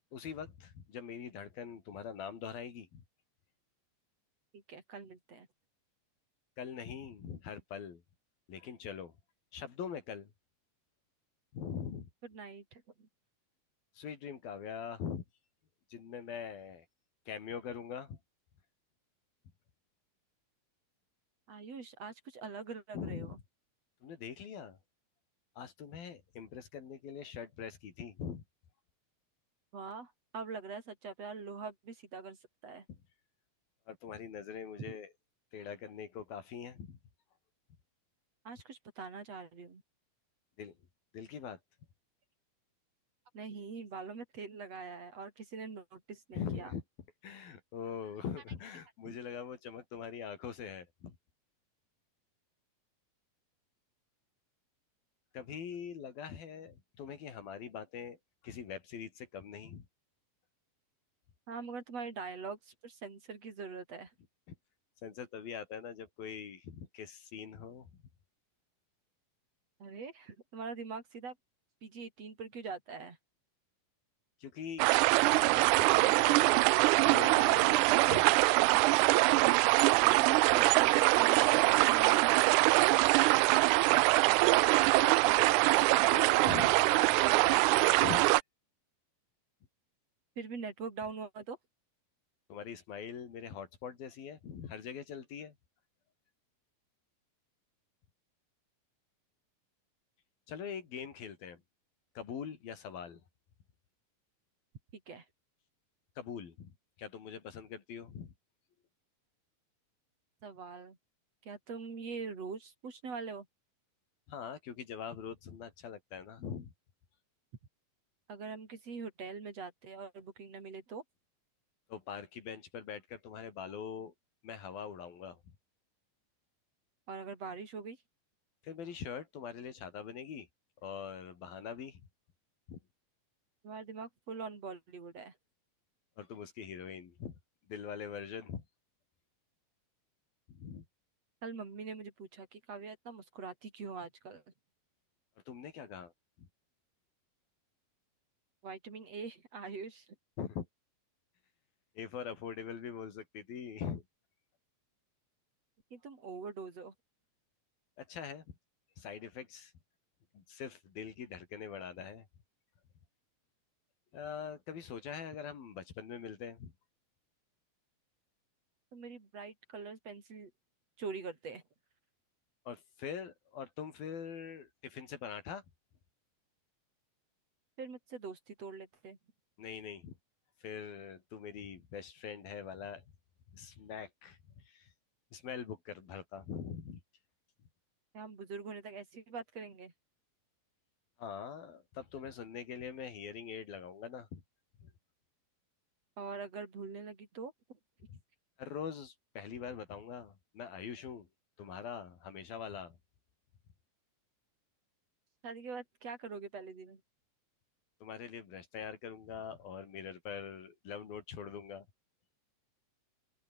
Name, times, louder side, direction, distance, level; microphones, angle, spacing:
voice 1, 0.1-3.0 6.6-8.0 8.5-9.1 9.5-10.3 11.5-12.1 14.0-15.2 15.9-16.9 17.3-18.2 22.9-23.3 24.0-24.8 25.6-28.4 32.9-33.0 33.9-35.1 35.5-37.0 40.6-40.8 41.1-41.6 46.3-46.8 47.2-51.2 55.3-58.2 58.4-59.8 64.5-64.6 65.0-67.9 74.4-74.9 75.2-78.3 79.9-80.0 84.5-88.3 92.5-95.6 100.5-101.6 102.2-103.2 106.2-108.3 114.3-116.7 121.9-124.1 124.4-125.5 128.6-130.5 130.8-132.0 132.7-132.8 136.2-137.4 137.7-138.6 140.5-140.9 145.5-146.1 146.4-146.5 150.4-150.7 152.0-154.0 158.0-158.5 159.0-159.7 160.3-162.3 164.1-166.7 172.7-175.6 179.6-180.1 180.6-183.0 183.5-184.9 185.3-187.0 191.2-194.4 194.8-194.9 198.1-198.2 198.6-201.3 201.6-203.0 208.0-211.9, left 7 dB, 85° left, 5.1 m, -43 dB
voice 2, 4.5-5.5 12.2-13.1 21.5-23.4 29.7-32.4 32.6-32.9 38.5-39.8 43.3-46.7 49.0-49.2 61.5-64.1 69.8-71.4 71.8-73.2 80.0-83.3 90.4-91.6 105.1-105.3 110.4-111.0 111.4-113.5 118.3-121.0 127.1-128.0 133.6-135.3 141.4-144.4 148.6-150.1 155.9-156.9 168.9-170.5 171.0-171.6 177.8-179.2 188.1-189.9 196.2-197.5 205.4-207.0, right 5 dB, 45° right, 5.4 m, -44 dB
sound 1, 74.8-88.4, right 21 dB, 90° right, 1.7 m, -24 dB
omnidirectional pair, 4.1 m